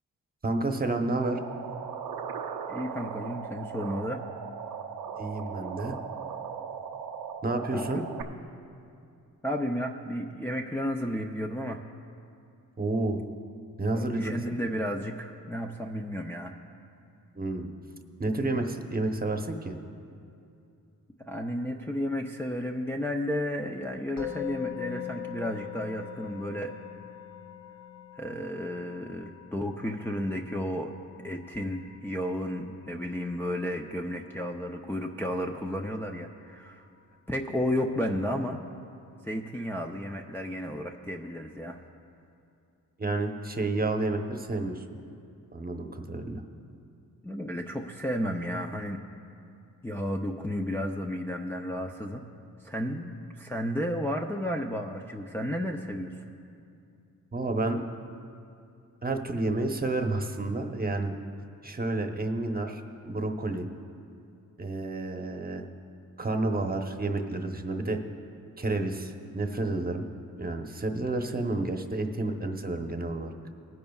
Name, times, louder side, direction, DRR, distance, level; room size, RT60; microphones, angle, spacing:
voice 1, 0.4-1.4 5.2-6.0 7.4-8.0 12.8-13.2 13.8-14.3 17.4-17.7 18.2-19.7 43.0-44.8 45.5-46.4 57.3-57.8 59.0-61.1 61.6-63.7 64.6-65.7 66.2-68.0 68.6-70.1 70.4-73.3, right 2 dB, 25° right, 4 dB, 1.0 m, -30 dB
sound 1, 1.2-8.2, right 7 dB, 80° right, 0.8 m, -38 dB
voice 2, 2.7-4.2 7.7-8.0 9.4-11.8 13.9-16.6 21.2-26.7 28.2-30.9 31.2-36.8 37.3-38.6 39.2-41.8 47.2-49.0 49.8-52.2 52.6-56.1, equal, 5° left, 0 dB, 0.5 m, -32 dB
Musical instrument, 24.2-35.3, left 11 dB, 75° left, 1.5 m, -43 dB
19.0 x 10.5 x 2.4 m, 2.6 s
cardioid pair, 75°, 34 cm